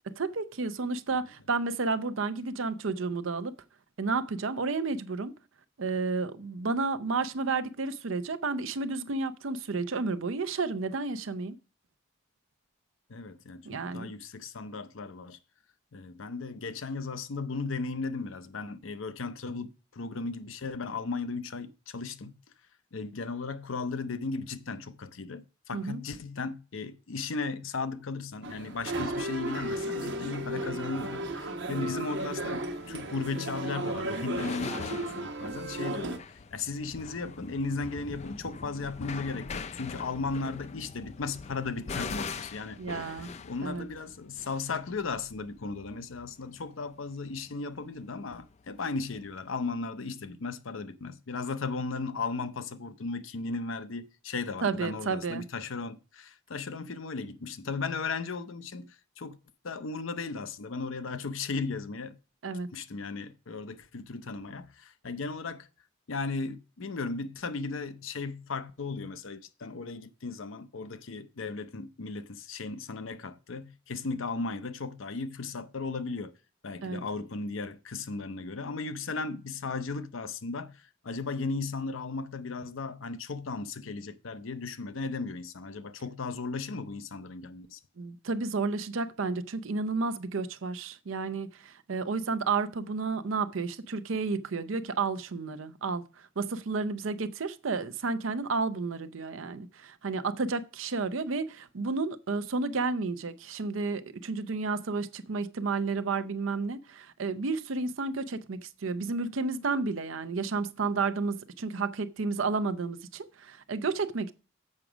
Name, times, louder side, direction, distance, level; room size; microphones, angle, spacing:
voice 1, 0.1-3.5 4.0-5.3 5.8-11.6 13.6-14.1 25.7-26.0 42.8-43.3 43.6-43.9 54.6-55.4 62.4-62.7 76.8-77.0 88.0-96.0 96.4-114.3, right 4 dB, 75° right, 0.6 m, -31 dB
voice 2, 13.1-15.4 15.9-22.4 22.9-59.4 59.6-62.2 62.7-65.7 66.1-76.3 76.6-87.8, left 4 dB, 80° left, 0.7 m, -36 dB
sound 1, 28.4-36.2, right 1 dB, 60° right, 1.1 m, -34 dB
sound 2, 31.4-31.5 32.0-47.4 47.6-49.7, left 5 dB, 35° left, 0.4 m, -43 dB
7.4 x 6.0 x 5.0 m
head